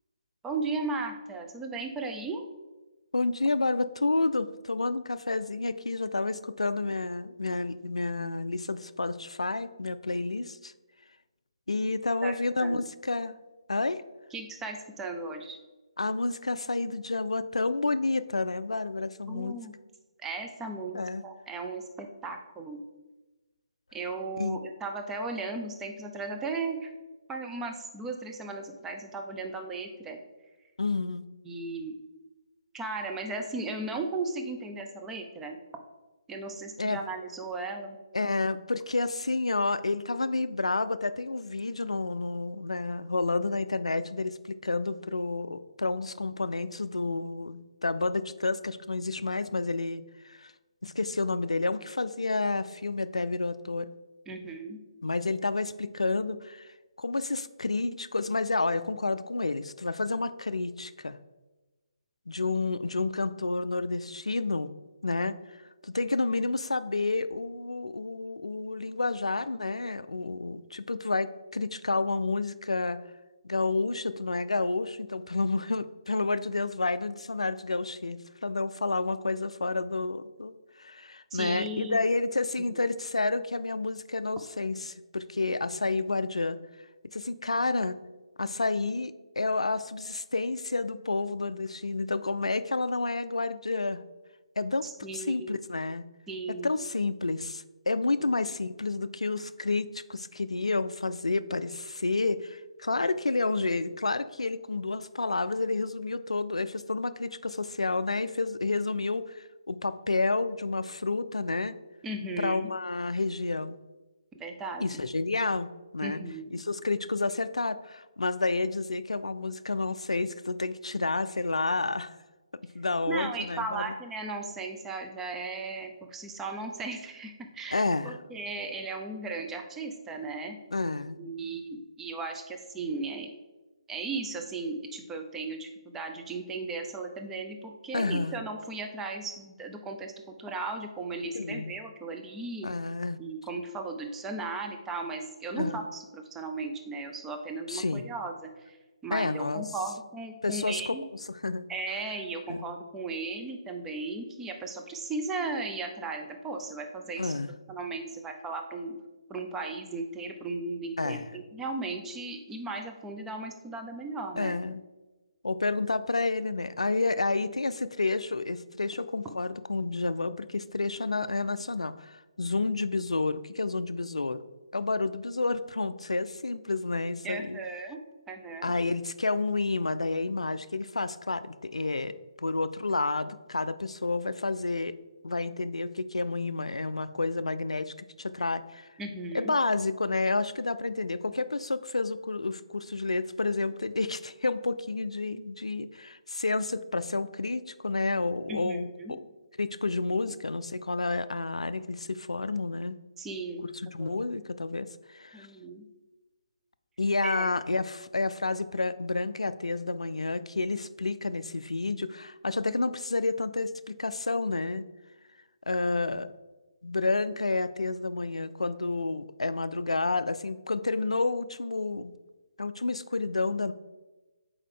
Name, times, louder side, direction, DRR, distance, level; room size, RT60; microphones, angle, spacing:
voice 1, 0.4-2.4 12.2-12.8 14.3-15.6 19.3-19.8 20.2-22.8 23.9-26.9 27.3-30.2 31.4-32.0 32.7-35.6 36.3-38.0 54.3-54.8 81.3-82.1 82.7-82.8 94.8-95.6 96.3-96.7 98.2-98.3 112.0-112.7 114.4-114.9 116.0-116.5 123.1-130.6 131.2-133.3 133.9-142.7 143.2-148.8 149.0-151.0 151.7-157.4 157.7-159.0 159.3-164.6 177.2-178.0 178.3-178.7 189.0-189.5 198.5-199.2 203.2-203.6 204.0-204.2 205.3-205.9 207.2-207.5, right 3 dB, 10° right, 3 dB, 0.5 m, -36 dB
voice 2, 3.1-10.7 11.7-13.3 13.7-14.0 16.0-19.6 20.9-21.2 24.4-24.6 30.8-31.2 36.8-37.0 38.1-50.5 50.8-53.9 55.0-56.7 57.0-61.2 62.3-64.7 65.0-65.3 65.8-73.0 73.4-86.6 87.1-88.0 88.4-94.0 94.6-96.1 96.6-111.8 112.4-113.8 114.8-116.2 116.5-122.1 122.6-123.9 127.7-128.1 130.7-131.2 137.9-138.3 141.3-141.7 142.6-143.2 145.6-145.8 147.7-148.0 149.1-149.7 150.4-150.9 151.3-151.7 152.5-152.6 157.2-157.5 161.0-161.3 164.4-164.8 165.4-174.4 174.7-177.6 178.6-184.9 185.2-188.9 189.3-199.2 199.6-203.0 203.8-205.5 207.0-214.8 215.7-216.3 216.8-222.1 222.6-223.7, left 3 dB, 75° left, 13 dB, 0.3 m, -30 dB
6.4 x 4.6 x 3.8 m, 1.1 s
figure-of-eight pair, 140°, 3 cm